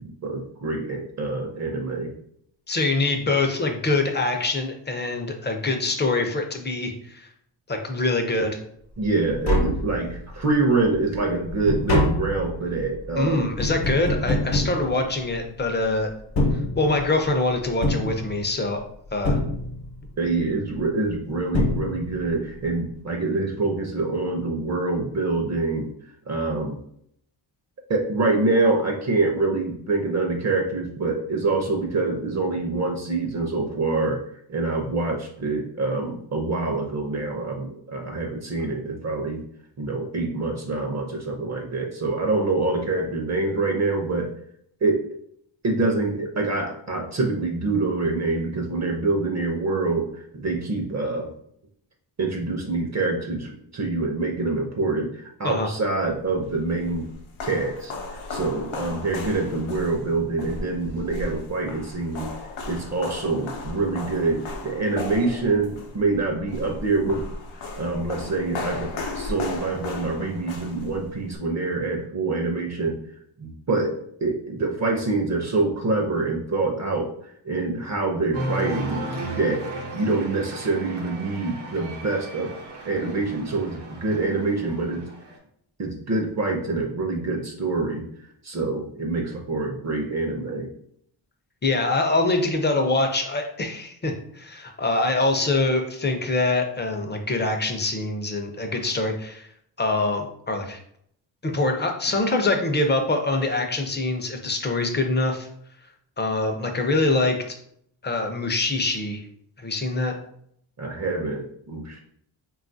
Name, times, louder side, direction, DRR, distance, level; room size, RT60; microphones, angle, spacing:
voice 1, 0.0-2.1 9.0-13.5 20.2-25.9 26.3-26.8 27.9-34.2 34.5-39.4 39.8-44.3 44.8-45.0 45.6-51.3 52.2-57.0 57.4-62.3 62.6-67.2 67.8-73.0 73.4-73.9 74.2-77.1 77.4-79.0 79.3-79.6 79.9-82.5 82.8-85.0 85.8-88.0 88.4-90.7 110.8-112.0, right 3 dB, 35° right, 2 dB, 0.5 m, -25 dB
voice 2, 2.7-7.3 7.7-8.6 13.2-16.1 16.8-18.8 19.1-19.4 55.4-55.7 91.6-99.5 99.8-100.8 101.4-105.5 106.2-107.4 108.0-109.2 109.6-110.1, left 2 dB, 25° left, 4 dB, 0.4 m, -24 dB
Tap, 9.0-9.1 9.3-10.4 10.8-15.6 16.2-17.3 17.8-18.8 19.2-20.1 21.1-21.2 21.5-22.4 22.6-22.7, left 2 dB, 60° left, 0.8 m, -26 dB
sound 1, 56.3-71.4, left 3 dB, 85° left, 0.6 m, -36 dB
Cheering, 78.3-85.4, right 2 dB, 85° right, 0.9 m, -35 dB
3.5 x 2.3 x 2.5 m, 0.69 s
cardioid pair, 95°, 46 cm